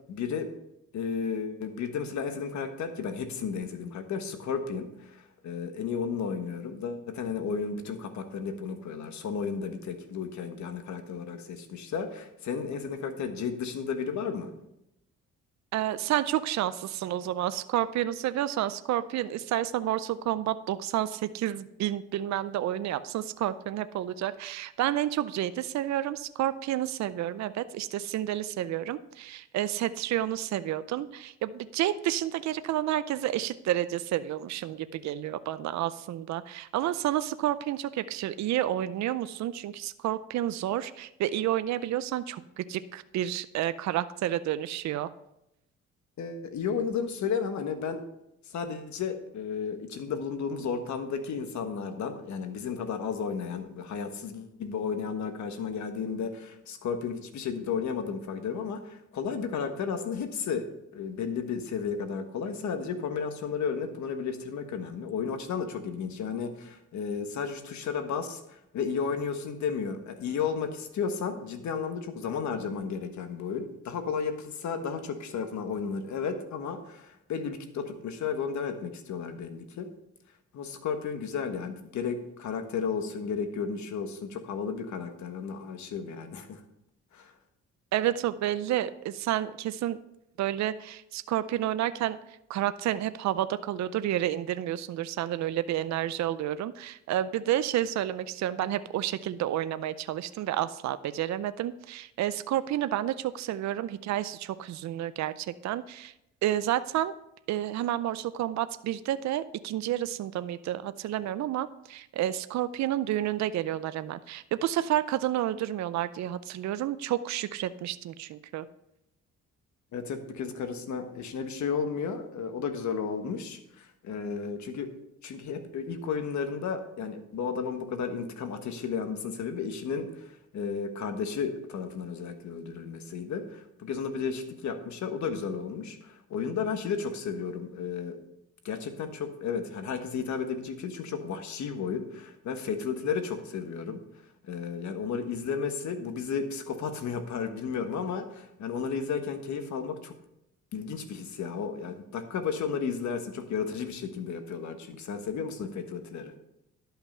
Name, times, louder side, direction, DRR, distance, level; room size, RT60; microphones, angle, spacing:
voice 1, 0.1-0.5 0.9-14.5 46.2-48.0 48.4-79.9 80.5-86.6 87.1-87.3 119.9-124.9 125.2-138.2 138.6-144.0 144.4-150.1 150.7-156.3, left 6 dB, 70° left, 8 dB, 1.4 m, -33 dB
voice 2, 15.7-45.1 87.9-90.0 90.4-106.1 106.4-107.1 107.5-118.7, right 12 dB, 65° right, 14 dB, 0.5 m, -30 dB
11.5 x 5.8 x 5.5 m, 0.83 s
cardioid pair, 90°, 30 cm